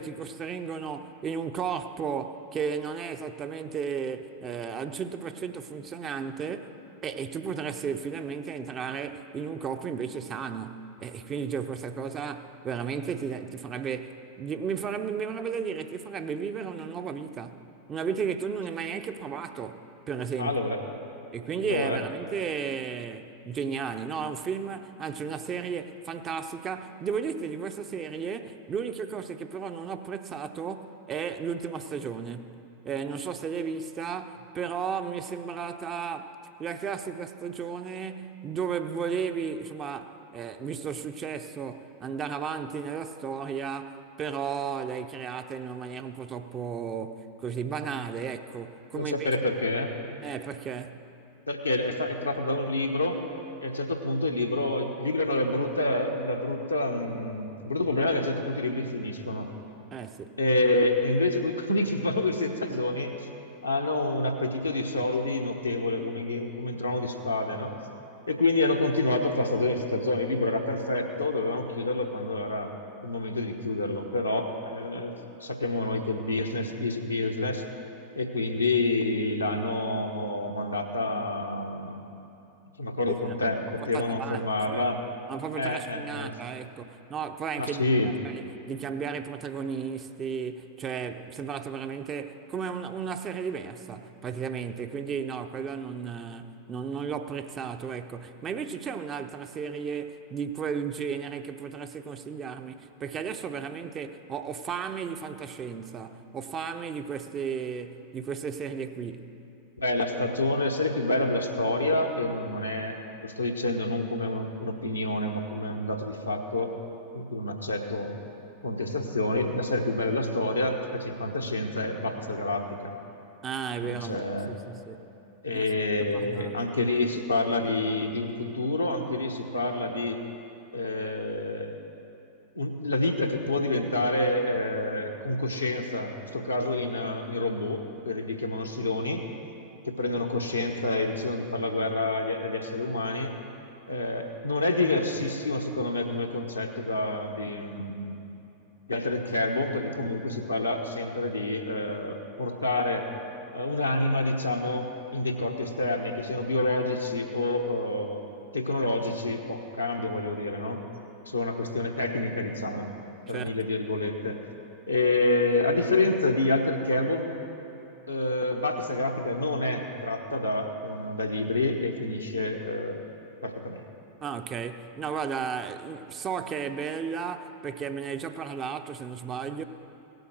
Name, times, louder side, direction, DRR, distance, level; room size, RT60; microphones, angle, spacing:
voice 1, 0.0-6.7 7.0-20.6 21.3-36.3 36.6-49.3 50.2-51.0 59.9-60.3 83.1-83.2 83.9-84.8 85.3-87.9 88.2-109.3 123.4-125.1 125.5-125.6 126.0-126.7 163.3-163.6 174.2-179.6, right 6 dB, 25° right, 8 dB, 0.6 m, -34 dB
voice 2, 20.4-20.8 21.6-22.0 48.9-49.9 51.5-53.2 53.6-59.5 60.4-63.1 63.6-67.7 68.3-72.7 73.0-77.6 78.1-82.0 82.8-85.0 85.6-86.3 87.6-88.1 109.8-113.0 113.2-116.7 117.1-118.1 118.6-122.9 123.8-124.5 125.4-130.2 130.7-131.7 132.5-139.2 139.8-143.3 143.9-148.2 148.9-153.1 153.5-154.9 155.1-158.2 158.5-160.8 161.3-162.9 163.3-164.4 164.9-167.3 168.1-173.0 173.4-173.8, left 2 dB, 80° left, 1 dB, 1.1 m, -28 dB
17.0 x 7.9 x 6.1 m, 2.9 s
figure-of-eight pair, 90°, 0 cm